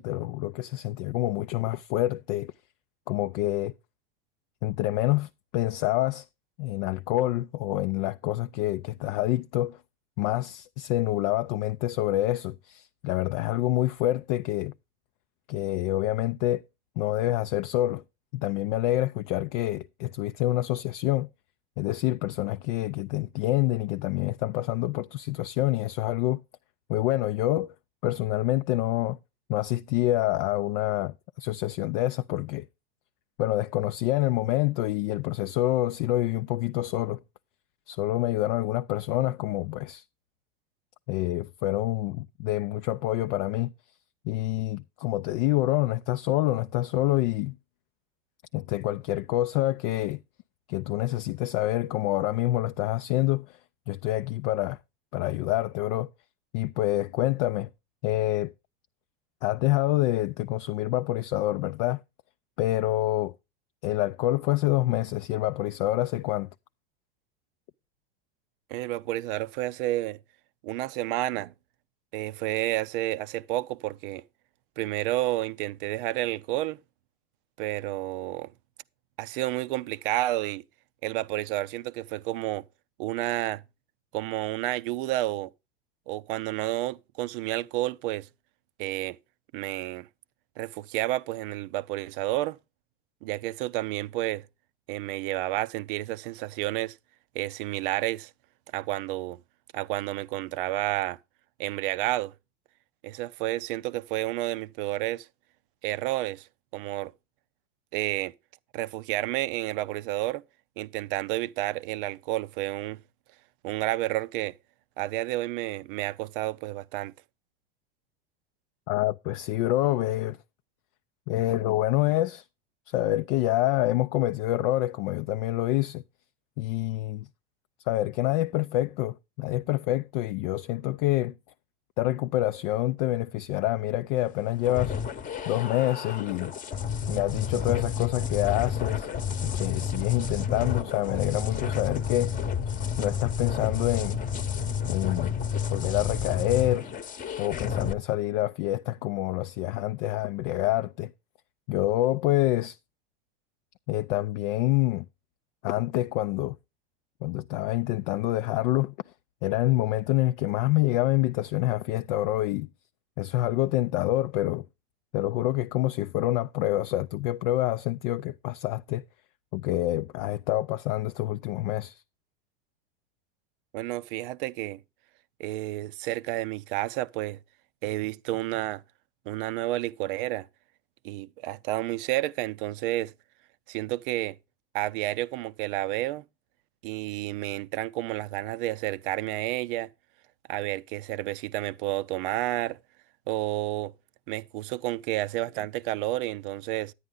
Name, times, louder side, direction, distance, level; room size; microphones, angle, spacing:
voice 1, 0.0-2.5 3.1-3.7 4.6-6.3 6.6-9.8 10.2-14.7 15.5-16.6 17.0-18.0 18.3-21.3 21.8-26.4 26.9-27.7 28.0-29.2 29.5-32.7 33.4-37.2 37.9-40.0 41.1-43.7 44.2-47.6 48.5-50.2 50.7-53.6 53.9-54.8 55.1-56.1 56.5-57.7 58.0-58.5 59.4-62.0 62.6-63.3 63.8-66.5 118.9-120.4 121.3-122.4 122.9-126.0 126.6-127.3 127.9-131.3 132.0-134.9 135.5-136.5 137.1-139.1 139.5-142.3 142.6-144.2 144.9-145.3 145.7-146.9 147.4-151.1 151.7-152.8 153.9-155.1 155.6-156.6 157.2-158.9 159.4-162.7 163.2-164.6 165.1-169.0 169.5-172.0, left 15 dB, 55° left, 0.5 m, -27 dB
voice 2, 68.7-70.2 70.6-71.5 72.1-74.2 74.8-76.8 77.6-78.5 79.2-80.6 81.0-82.6 83.0-83.6 84.1-85.5 86.1-88.3 88.8-89.2 89.5-90.1 90.6-92.6 93.2-94.5 94.9-97.0 97.3-98.3 98.7-99.4 99.7-101.2 101.6-102.3 103.0-105.3 105.8-106.5 106.7-107.1 107.9-108.3 108.7-110.4 110.8-113.0 113.6-114.6 115.0-117.1 173.7-174.8 175.4-177.4 177.8-178.8 179.3-180.5 181.0-183.1 183.7-184.4 184.7-186.2 186.8-189.9 190.5-192.8 193.3-193.9 194.3-196.9, right 16 dB, 65° right, 0.6 m, -30 dB
sound 1, 134.6-147.9, left 7 dB, 25° left, 1.0 m, -30 dB
9.9 x 9.5 x 3.7 m
hypercardioid pair, 105°, 29 cm